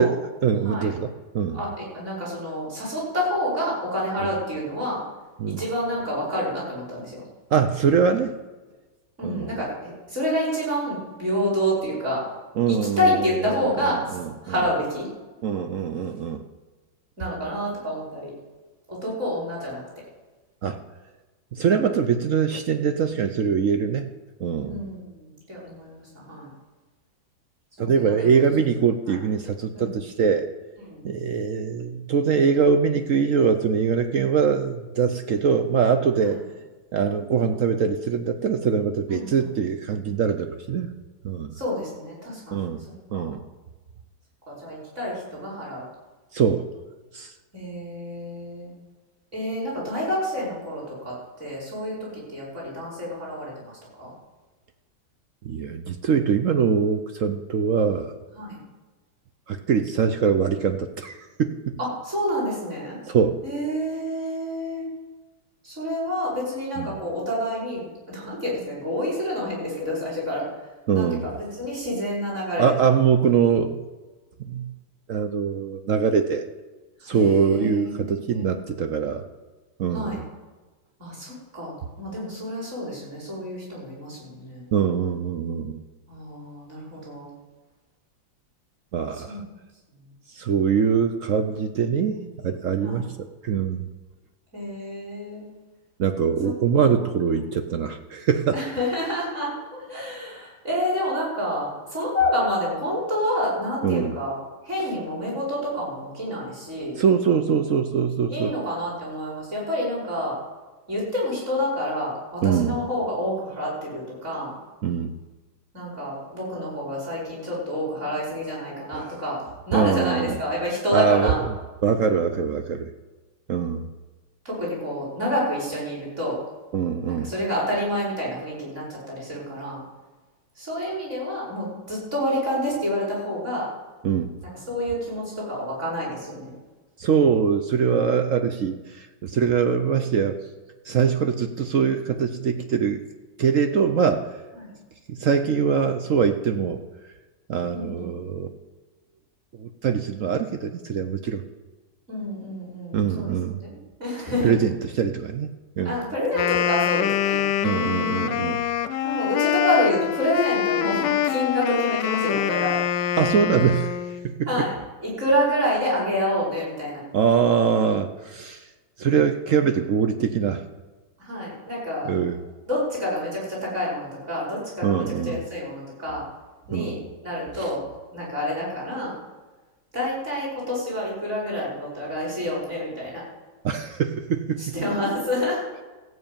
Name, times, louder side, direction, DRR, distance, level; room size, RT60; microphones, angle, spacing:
voice 1, 0.0-1.6 4.2-4.3 5.4-5.6 7.5-8.4 9.2-9.5 12.6-14.6 15.4-16.4 20.6-20.8 21.5-24.1 24.4-24.8 27.8-30.5 31.0-36.4 36.9-40.9 41.2-41.5 42.5-42.8 43.1-43.4 46.3-46.7 47.1-47.3 55.4-58.2 59.5-61.5 63.1-63.4 66.8-67.0 70.9-71.2 72.6-73.8 74.4-74.7 75.1-76.4 77.0-79.2 79.8-80.2 84.7-85.8 88.9-89.4 90.3-93.8 96.0-98.6 103.8-104.2 107.0-108.5 112.4-112.8 114.8-115.1 118.9-119.1 119.7-120.4 120.9-121.6 121.8-122.9 123.5-123.9 126.7-127.3 134.0-134.3 137.0-140.4 140.8-143.0 143.4-144.3 145.1-146.8 147.5-148.5 149.6-151.4 152.9-153.6 154.4-155.9 157.6-158.6 163.2-164.0 164.2-164.7 167.1-168.7 169.0-170.6 172.1-172.4 174.8-175.4 176.7-177.0 177.6-177.7 183.6-184.7, right 7 dB, 65° right, 8 dB, 0.8 m, -23 dB
voice 2, 1.5-5.0 5.6-7.2 9.2-12.2 12.7-14.2 14.4-15.1 17.2-18.3 18.9-19.8 24.7-26.0 26.3-26.5 27.8-28.4 29.1-29.2 29.8-29.9 30.9-31.0 36.2-36.3 39.1-39.5 41.5-42.6 43.1-43.3 44.5-45.9 47.5-48.7 49.3-51.1 51.4-53.7 54.0-54.1 58.3-58.6 61.8-63.0 63.4-64.8 65.6-70.4 70.9-72.7 77.0-78.6 79.9-80.2 81.0-84.6 86.1-87.3 89.1-89.4 92.1-92.3 92.8-93.1 94.5-95.5 96.4-96.5 96.9-97.0 98.5-104.4 104.6-106.9 108.3-110.4 110.9-114.5 115.7-119.4 119.7-121.4 124.5-126.4 127.0-129.8 130.6-133.7 134.7-136.6 144.6-144.7 147.7-148.2 152.1-154.5 155.8-157.5 159.0-162.8 164.5-164.7 165.0-167.0 171.2-172.1 172.7-176.2 176.7-177.8 178.1-179.1 179.9-183.2 184.6-185.7, left 1 dB, 35° right, -5 dB, 5.6 m, -28 dB
Wind instrument woodwind instrument, 156.3-164.3, left 11 dB, 70° left, 1.2 m, -24 dB
14.5 x 6.2 x 8.8 m, 1.2 s
omnidirectional pair, 2.2 m